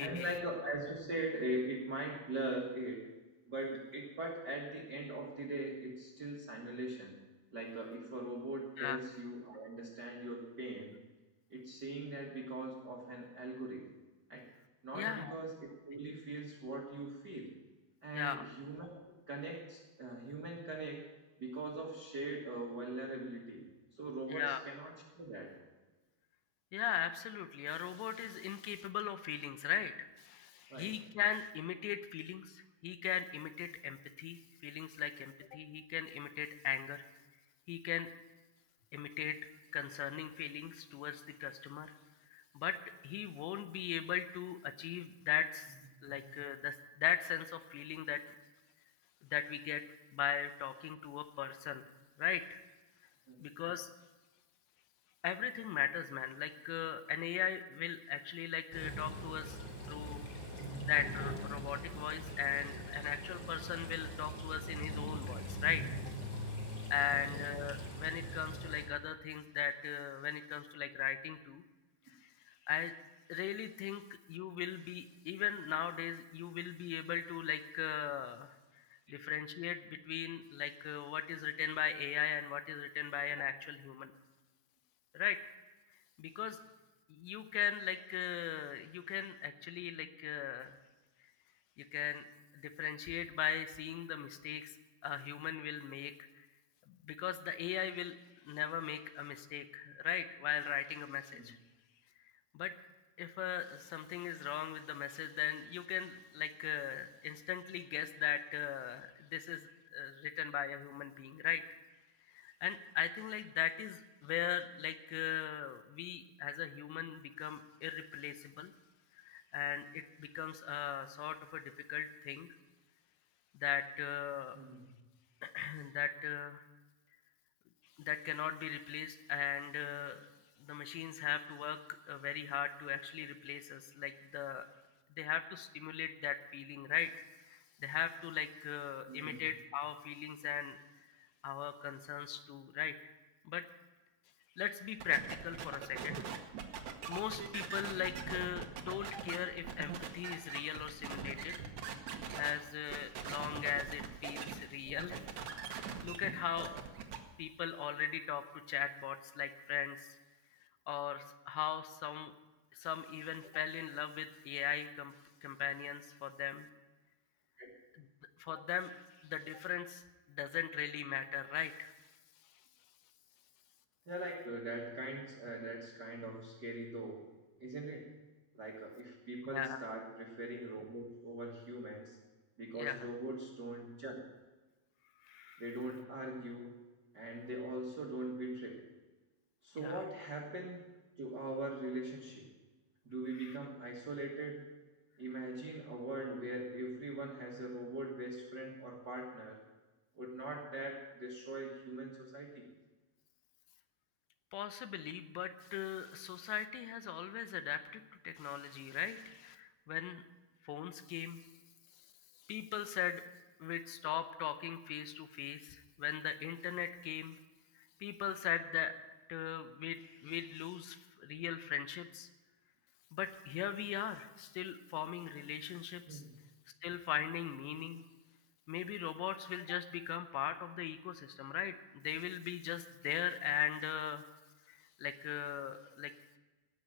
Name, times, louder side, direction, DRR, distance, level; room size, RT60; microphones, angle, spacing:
voice 1, 0.0-3.1 3.5-7.2 7.5-10.9 11.5-13.9 14.3-14.5 14.8-15.5 15.8-17.5 18.0-21.1 21.4-23.6 23.9-25.6 30.7-30.9 46.1-46.2 53.3-53.4 67.1-67.2 101.3-101.5 124.5-124.8 139.1-139.4 147.9-148.3 167.6-167.7 174.1-177.2 177.6-178.1 178.5-182.2 182.6-184.2 185.6-186.8 187.1-188.8 189.6-190.9 191.2-192.5 193.0-194.7 195.2-199.6 200.1-202.7 226.1-226.3, right 1 dB, 65° right, -1 dB, 1.0 m, -42 dB
voice 2, 14.9-15.3 18.1-18.4 24.3-24.6 26.7-37.0 37.7-38.1 38.9-39.4 39.7-42.0 42.3-42.8 43.0-45.7 46.0-48.4 49.2-49.8 50.1-51.8 52.2-52.6 53.4-53.9 55.2-60.3 60.8-66.0 66.9-71.6 72.1-73.0 73.3-74.0 74.3-84.1 85.1-85.4 86.2-86.6 87.1-90.8 91.8-92.2 92.5-94.8 95.0-96.5 96.9-98.1 98.4-101.6 102.5-102.7 103.2-111.6 112.3-118.7 119.2-122.5 123.5-124.6 125.4-126.6 128.0-130.3 130.6-131.8 132.1-134.7 135.2-137.1 137.5-140.8 141.2-143.1 143.5-143.6 144.6-146.2 147.1-151.5 152.4-155.2 155.8-156.7 157.4-160.0 160.9-162.3 162.7-165.1 165.4-166.7 168.0-168.1 168.4-170.0 170.3-171.9 179.5-179.8 182.8-183.1 185.2-185.6 189.8-190.0 193.4-193.6 204.5-210.2 210.6-211.4 212.5-213.2 213.6-217.4 218.0-219.0 219.3-222.3 223.1-226.2 226.8-228.0 228.7-234.2 234.7-236.1, left 11 dB, 80° left, 11 dB, 2.9 m, -39 dB
sound 1, 58.7-68.9, equal, 35° left, 3.6 m, -42 dB
sound 2, 145.0-152.5 152.9-154.5 154.9-157.2, right 7 dB, 85° right, 1.6 m, -42 dB
18.0 x 6.5 x 8.8 m, 1.2 s
omnidirectional pair, 5.0 m